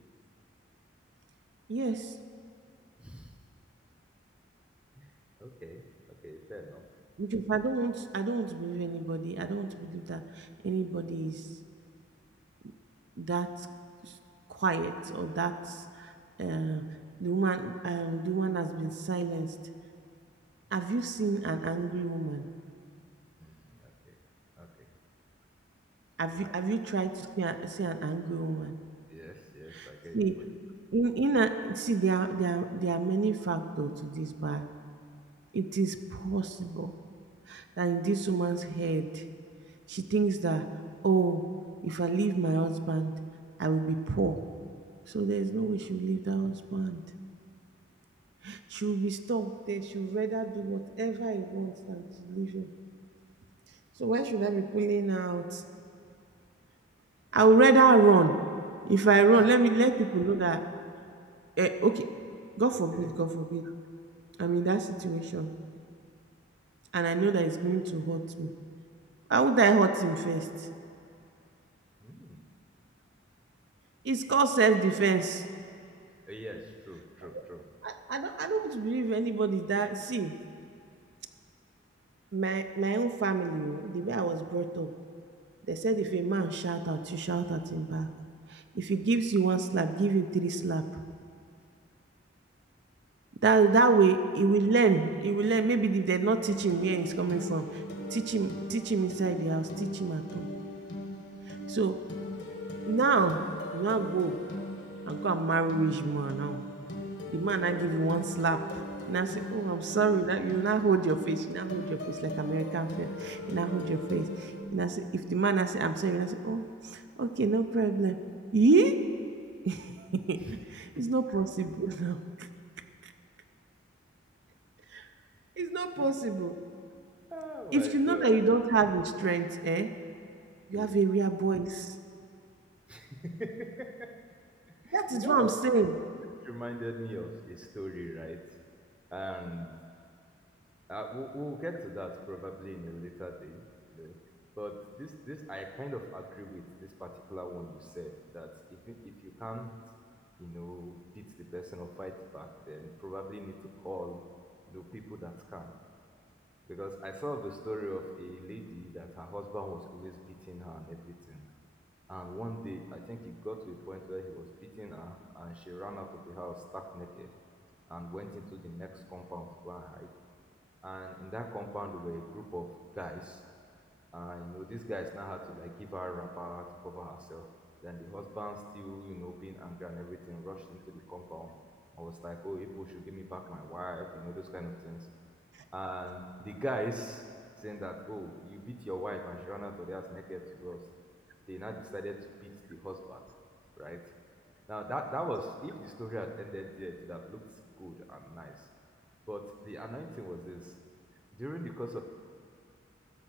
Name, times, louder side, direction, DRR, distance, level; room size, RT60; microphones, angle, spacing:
voice 1, 1.7-2.1 7.2-11.4 13.2-13.5 14.5-15.8 16.4-16.8 17.2-19.5 20.7-22.4 26.2-28.8 29.7-29.9 30.1-30.4 30.9-34.7 35.5-36.9 37.5-39.2 39.9-40.7 41.0-41.4 41.8-43.1 43.6-44.4 45.1-47.0 48.4-52.7 54.0-55.6 57.3-58.3 58.8-60.6 61.6-62.0 62.6-63.7 64.4-65.5 66.9-68.5 69.3-70.5 74.0-75.4 77.3-77.4 77.8-80.4 82.3-84.9 85.7-88.1 88.5-90.8 93.4-97.7 98.1-100.5 101.7-102.0 102.9-103.4 103.7-104.4 105.1-106.6 107.3-108.6 109.1-116.6 116.9-118.2 118.5-119.0 119.7-122.2 124.9-125.0 125.6-126.5 127.7-129.9 130.7-131.9 134.9-135.9, right 4 dB, 65° right, 8 dB, 0.5 m, -28 dB
voice 2, 3.0-3.3 5.0-5.1 5.4-5.8 6.2-6.8 23.4-24.2 24.6-24.9 26.3-26.5 29.1-30.5 59.3-59.4 62.7-63.1 72.0-72.4 76.3-77.6 120.4-120.6 120.9-121.0 126.0-126.1 127.3-128.3 130.7-131.0 132.9-134.1 134.8-135.8 136.4-138.4 139.1-139.8 140.9-143.6 143.9-144.1 144.6-149.7 150.4-154.2 154.7-155.7 156.7-161.4 162.1-167.3 167.9-170.1 170.8-172.7 172.9-173.4 174.1-177.4 177.8-181.5 181.9-185.1 185.7-187.2 187.6-190.8 191.5-193.2 193.8-194.0 194.7-197.4 197.8-198.7 199.2-200.7 201.3-202.0, equal, 5° right, 4 dB, 0.7 m, -42 dB
sound 1, 96.5-114.6, left 1 dB, 65° left, 1.3 m, -40 dB
15.5 x 6.5 x 6.1 m, 2.5 s
head